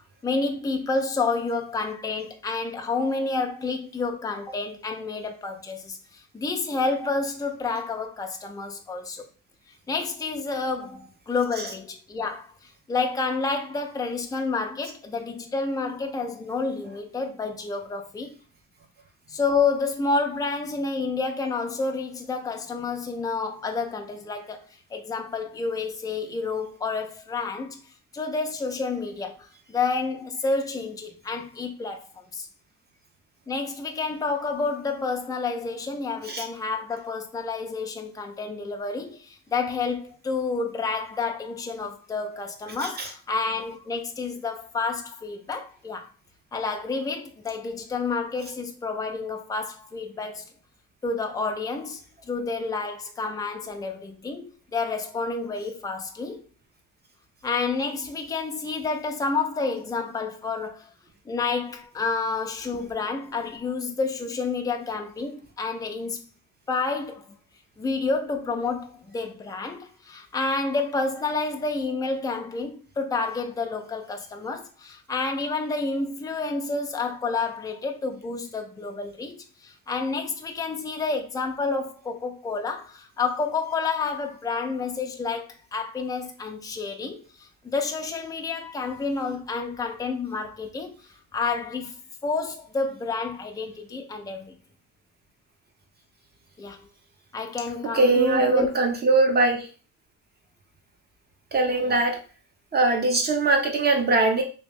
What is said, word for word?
Many people saw your content and how many are clicked your content and made a purchases. This help us to track our customers also. Next is uh, global reach. Yeah, like unlike the traditional market, the digital market has no limited by geography. So the small brands in uh, India can also reach the customers in uh, other countries, like uh, example U S A, Europe, or uh, France through their social media, then search engine and e-platforms. Next, we can talk about the personalization. Yeah, we can have the personalization content delivery that help to drag the attention of the customers. And next is the fast feedback. Yeah, I'll agree with the digital markets is providing a fast feedbacks to the audience through their likes, comments, and everything. They are responding very fastly. And next we can see that uh, some of the example for Nike uh, shoe brand are use the social media campaign and inspired video to promote their brand, and they personalize the email campaign to target the local customers, and even the influencers are collaborated to boost the global reach. And next we can see the example of Coca-Cola. uh, Coca-Cola have a brand message like happiness and sharing. The social media campaign al- and content marketing are reinforce the brand identity and everything. Yeah, I can Okay, I conclude would with conclude by telling that uh, digital marketing and branding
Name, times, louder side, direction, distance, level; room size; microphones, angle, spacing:
voice 1, 0.0-9.3 9.9-18.4 19.3-24.7 24.9-27.8 28.1-32.5 33.5-46.1 46.5-50.5 51.0-56.4 57.4-60.9 61.3-66.2 66.7-67.3 67.8-91.0 91.3-92.0 92.2-94.6 96.6-96.9 97.3-98.7 101.7-102.0, left 4 dB, 10° left, 0.5 m, -29 dB
voice 2, 97.9-99.7 101.5-102.2 102.7-104.4, right 3 dB, 25° right, 0.9 m, -21 dB
3.0 x 2.9 x 3.4 m
cardioid pair, 125°, 36 cm